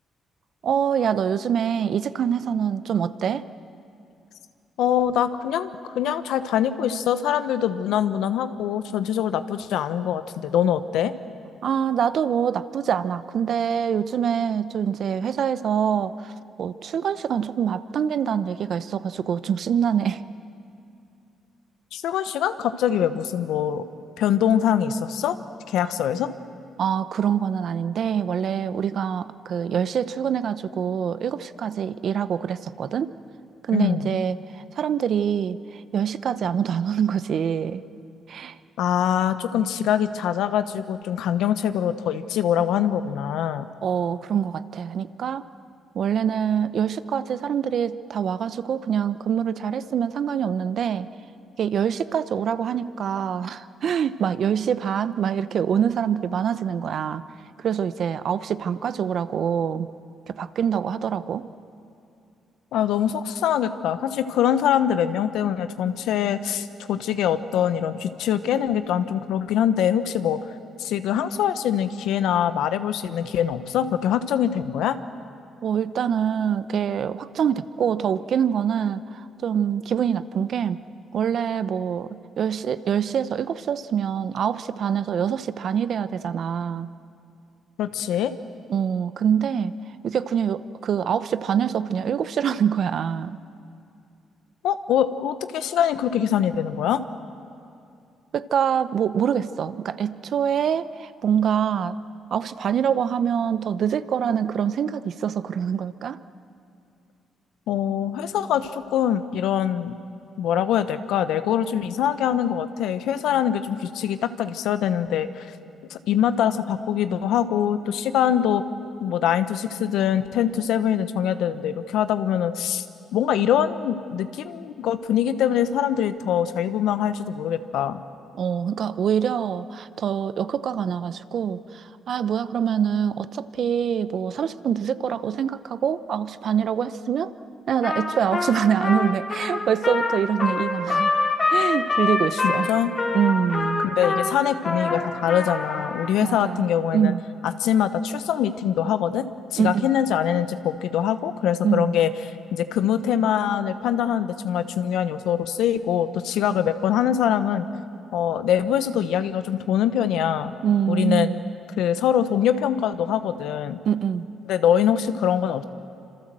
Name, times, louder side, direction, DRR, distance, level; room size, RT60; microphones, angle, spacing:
voice 1, 0.6-3.4 11.6-20.2 26.8-33.1 33.6-35.6 35.9-37.8 38.3-38.5 43.8-45.5 45.9-51.1 51.6-57.2 57.6-59.9 60.3-61.5 75.6-80.8 81.1-86.9 88.7-89.8 90.0-93.4 98.3-102.0 102.3-106.2 128.3-137.3 137.7-141.1 141.5-142.7 143.1-143.8 146.2-146.7 146.9-147.2 149.6-149.9 151.6-151.9 160.6-161.4 163.8-164.3, right 8 dB, 60° right, 14 dB, 0.9 m, -25 dB
voice 2, 4.8-11.1 21.9-23.8 24.2-25.4 25.7-26.3 33.7-34.1 38.8-43.7 62.7-70.4 70.8-75.0 87.8-88.3 94.6-97.0 107.7-110.0 110.4-115.5 115.9-118.6 119.0-122.8 123.1-128.0 142.4-142.9 143.8-147.1 147.4-149.3 149.5-152.1 152.5-157.6 158.1-160.5 160.9-161.3 161.8-163.8 164.4-165.6, left 9 dB, 85° left, 11 dB, 1.1 m, -23 dB
Trumpet, 137.8-146.1, left 3 dB, 35° left, 3.3 m, -25 dB
26.5 x 26.5 x 7.7 m, 2.6 s
cardioid pair, 90°, 0 cm